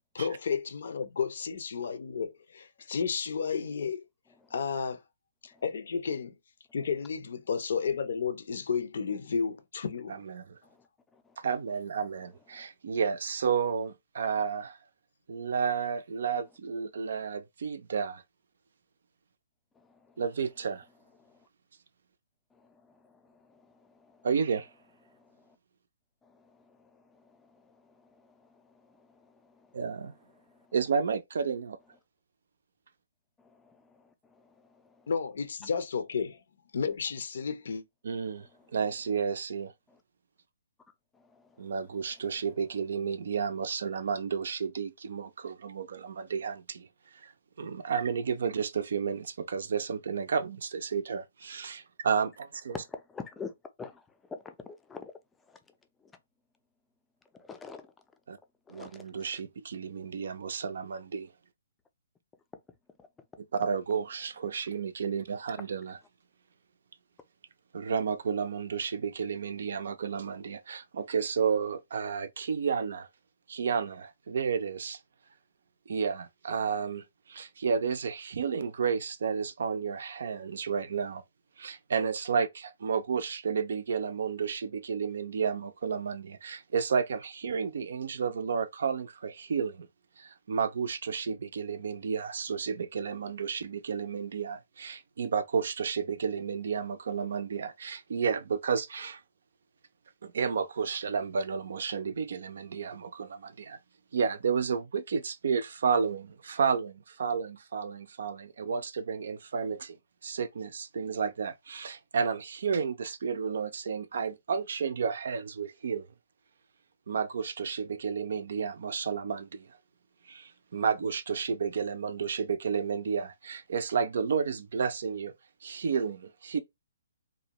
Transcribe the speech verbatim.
Prophet, man of God, since you are here, since you are here, uh, I think you can you can lead with whatsoever the Lord is going to reveal to you. Amen. Amen. Amen. Yes. So, uh, la la la vida, la vita. Are you there? Yeah. Is my mic cutting out? No, it's just okay. Maybe she's sleeping. Mm, I see, I see. Magusto shebekili miliamo salamando shedeki moko lomogalamadehanti. I'm going to give her just a few minutes because there's something that God wants to say to her. Um, Paragosh koshimi kili handela. Ramakula Mondo Shibikili Mindia Makula Mandia. Okay, so uh Kiana. Kiana. There it is. Yeah. Um yeah, there's a healing grace that is on your hands right now. And it's like Mogush Delibigela Mondo Shibikili Mindia Makula Mandia. It's like I'm hearing the angel of the Lord calling for healing. Magusto shibikele mendia, so shibikele mando shibikele mendia, ibakosto shibikele mendia makola mandia. Yeah, because emakosto lambano motion shibikele mendia makola mandia. Yeah, there was a wicked spirit following, following, following, following, following. It wants to bring infirmity, sickness, things like that. And I'm hearing the Spirit of the Lord saying, I've unctioned your hands with healing. Magusto shibikele mendia masola mandia. Magusto shibegele mondo shibekele mendia. It's like the Lord is blessing you, healing, healing.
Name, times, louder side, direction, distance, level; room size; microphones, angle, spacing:
voice 1, 0.1-4.0 4.5-5.0 5.4-6.4 6.7-10.2 35.1-36.4 36.7-37.8, left 6 dB, 65° left, 0.5 m, -32 dB
voice 2, 10.2-10.6 11.4-14.8 15.3-18.2 20.2-20.8 24.2-24.7 29.7-30.1 30.7-31.8 38.0-39.7 41.6-46.9 47.2-47.3 47.6-52.8 58.3-58.4 58.7-61.3 63.5-66.0 67.7-73.1 73.5-75.0 75.9-81.2 81.6-89.9 90.2-99.2 100.2-103.8 104.1-110.0 110.2-116.0 117.1-119.8 120.3-125.3 125.6-126.6, right 6 dB, 65° right, 0.4 m, -31 dB
voice 3, 19.8-20.2 21.2-21.5 22.5-24.3 25.1-25.6 26.2-29.8 30.3-30.7 33.4-35.1 38.4-38.7 39.9-40.0 41.1-41.7 52.7-55.1 55.5-55.6 56.0-56.1 57.3-57.9 58.7-59.4 63.0-63.1, left 5 dB, 10° left, 0.4 m, -49 dB
2.5 x 2.1 x 2.9 m
hypercardioid pair, 135°, 0 cm